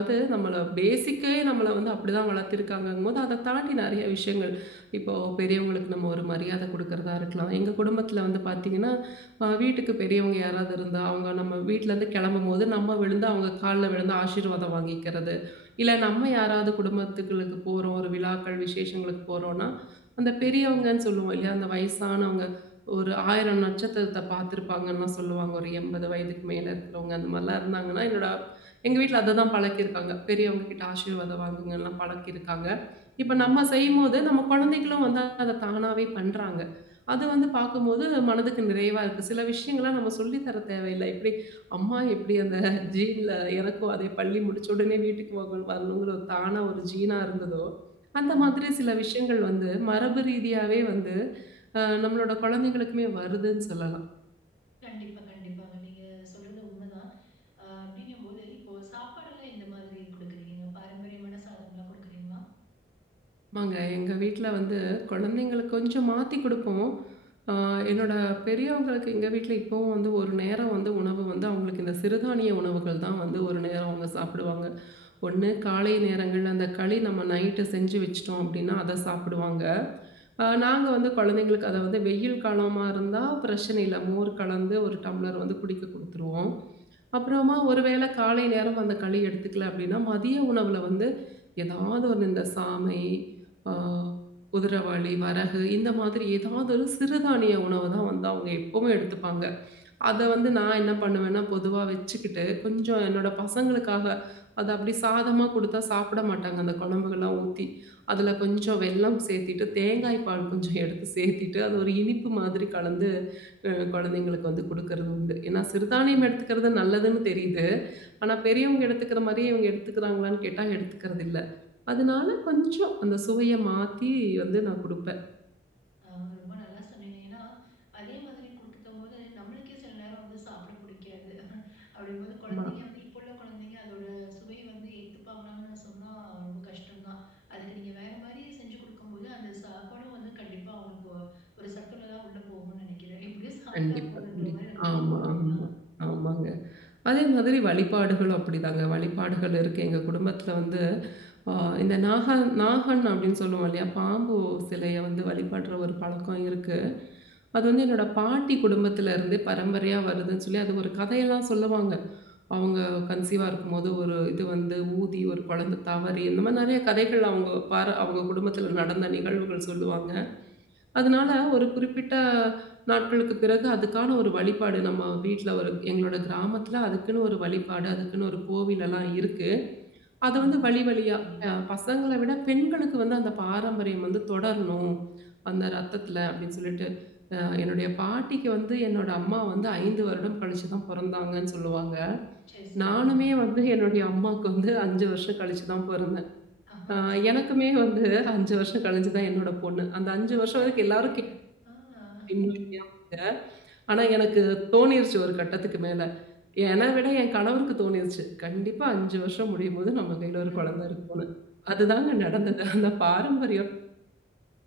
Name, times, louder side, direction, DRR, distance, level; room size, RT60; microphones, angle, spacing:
voice 1, 0.0-19.7 20.2-22.5 22.9-28.4 28.8-32.8 33.2-36.7 37.1-47.7 48.1-51.3 51.7-54.0 63.5-67.0 67.5-79.9 80.4-86.5 87.1-91.2 91.6-93.2 93.6-94.1 94.5-99.5 100.0-107.7 108.1-121.4 121.9-125.2 132.5-132.7 143.7-144.0 144.3-145.7 146.0-156.9 157.5-162.0 162.5-170.3 170.9-179.6 180.2-185.0 185.4-186.9 187.3-192.2 192.7-196.2 196.9-201.1 202.3-202.9 203.1-203.4 203.9-206.1 206.6-211.3 211.7-213.6, right 2 dB, 60° right, 6 dB, 0.8 m, -26 dB
voice 2, 48.2-48.5 54.8-62.4 115.8-116.0 126.0-145.6 180.2-180.6 181.1-181.4 192.5-193.2 196.7-197.1 200.5-201.4 201.6-202.5 210.5-210.8, equal, 90° left, -2 dB, 2.8 m, -44 dB
10.0 x 8.9 x 2.4 m, 0.77 s
head